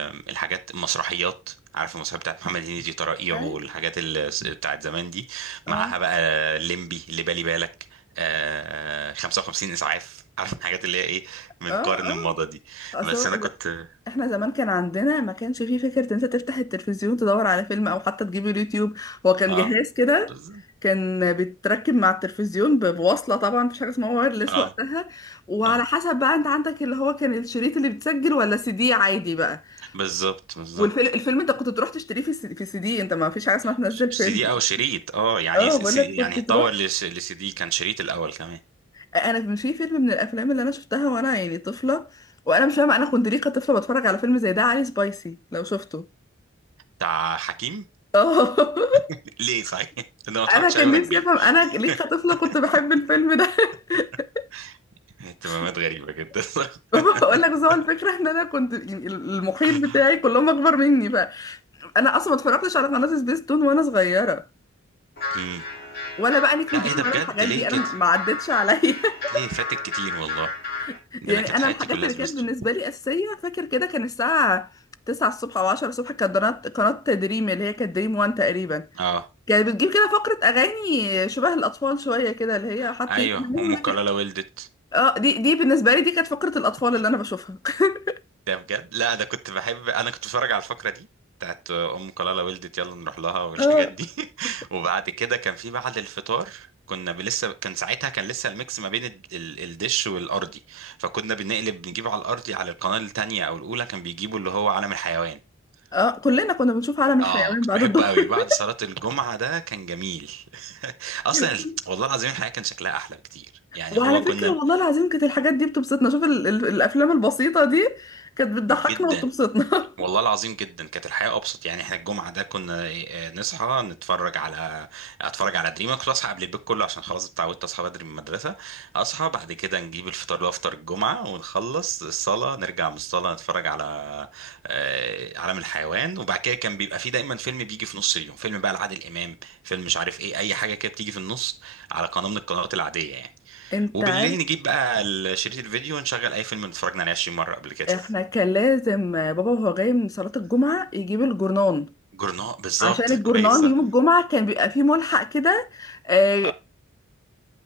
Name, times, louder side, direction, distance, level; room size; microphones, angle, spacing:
voice 1, 0.0-13.9 19.5-19.7 20.3-20.6 24.5-24.7 25.6-25.8 29.9-30.9 33.9-38.6 47.0-47.8 49.4-51.5 51.9-52.0 52.4-52.5 54.5-54.7 55.2-56.8 57.1-57.2 59.6-60.0 65.3-65.6 66.7-68.0 69.3-69.6 69.9-70.6 71.2-72.5 79.0-79.3 82.8-84.7 88.5-91.1 91.4-105.4 107.2-113.5 113.7-114.5 118.7-119.3 120.0-147.9 152.1-153.7 156.4-156.5, right 6 dB, 80° right, 0.7 m, -27 dB
voice 2, 11.7-12.3 12.9-13.5 14.1-20.3 20.8-29.9 30.8-34.4 35.5-36.7 39.0-42.1 42.5-46.1 48.1-49.1 50.5-54.5 55.4-55.7 56.9-64.5 66.2-69.5 71.1-74.7 75.1-78.9 79.5-84.0 84.9-88.2 93.6-93.9 105.9-108.4 111.3-111.5 113.9-119.9 143.7-144.4 147.9-151.9 152.8-156.5, left 3 dB, 15° left, 0.3 m, -22 dB
sound 1, 65.2-71.0, left 3 dB, 50° left, 2.1 m, -31 dB
8.5 x 5.6 x 3.3 m
head